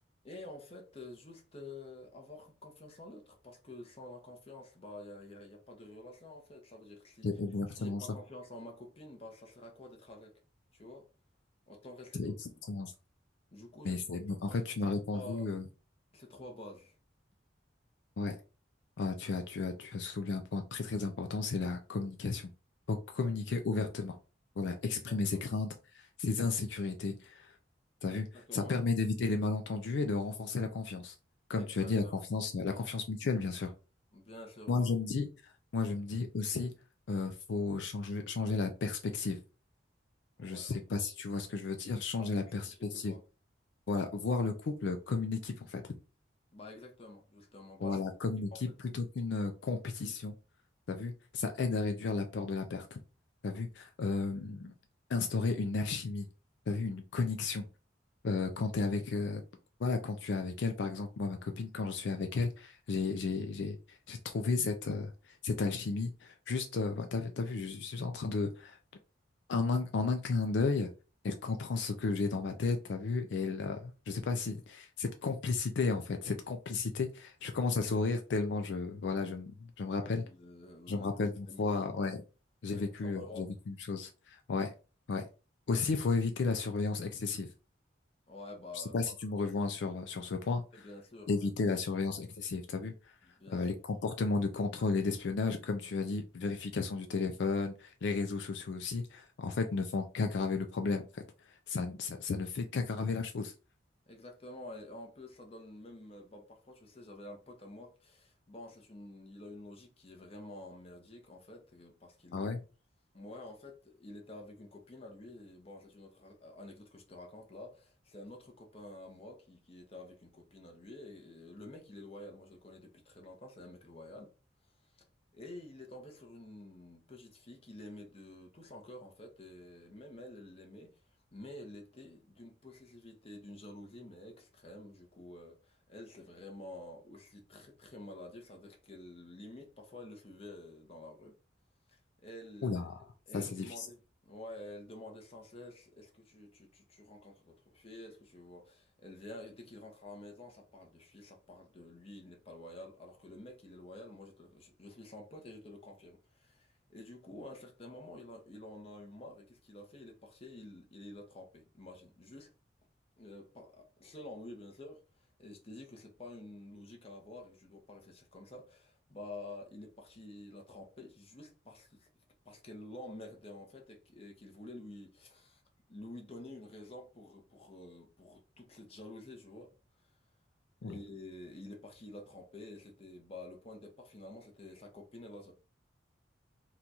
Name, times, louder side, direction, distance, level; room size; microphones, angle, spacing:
voice 1, 0.2-7.3 7.8-10.3 10.7-11.1 11.7-12.3 13.5-14.2 14.5-15.5 16.1-17.0 23.2-23.3 25.1-25.5 28.1-28.8 31.5-32.2 32.6-32.8 34.1-34.9 35.8-35.9 40.4-40.7 42.2-43.2 46.5-48.0 48.5-48.7 79.8-81.7 82.7-83.5 88.3-89.0 89.3-89.4 90.7-91.7 93.2-93.7 104.1-112.5 113.1-124.3 124.8-125.1 125.3-131.0 131.3-141.4 141.9-142.9 143.3-162.5 163.2-172.1 172.4-175.6 175.9-179.7 180.8-185.5, left 1 dB, 30° left, 0.7 m, -50 dB
voice 2, 7.2-8.1 12.2-12.9 13.8-15.6 18.2-18.4 19.0-22.5 22.9-24.2 24.6-27.5 28.0-31.2 31.5-33.7 34.7-36.7 37.1-39.4 40.4-43.1 43.9-45.9 47.8-48.7 48.9-50.3 50.9-53.0 53.4-54.7 55.1-56.3 56.7-57.7 58.2-59.4 59.8-68.8 69.5-70.9 71.2-80.2 80.9-82.2 82.6-84.7 85.1-85.3 85.7-87.5 88.7-90.9 91.3-93.1 93.5-103.5 112.3-112.6 142.6-143.0 143.3-143.9 180.8-181.0, left 4 dB, 70° left, 0.4 m, -33 dB
2.9 x 2.3 x 3.9 m
head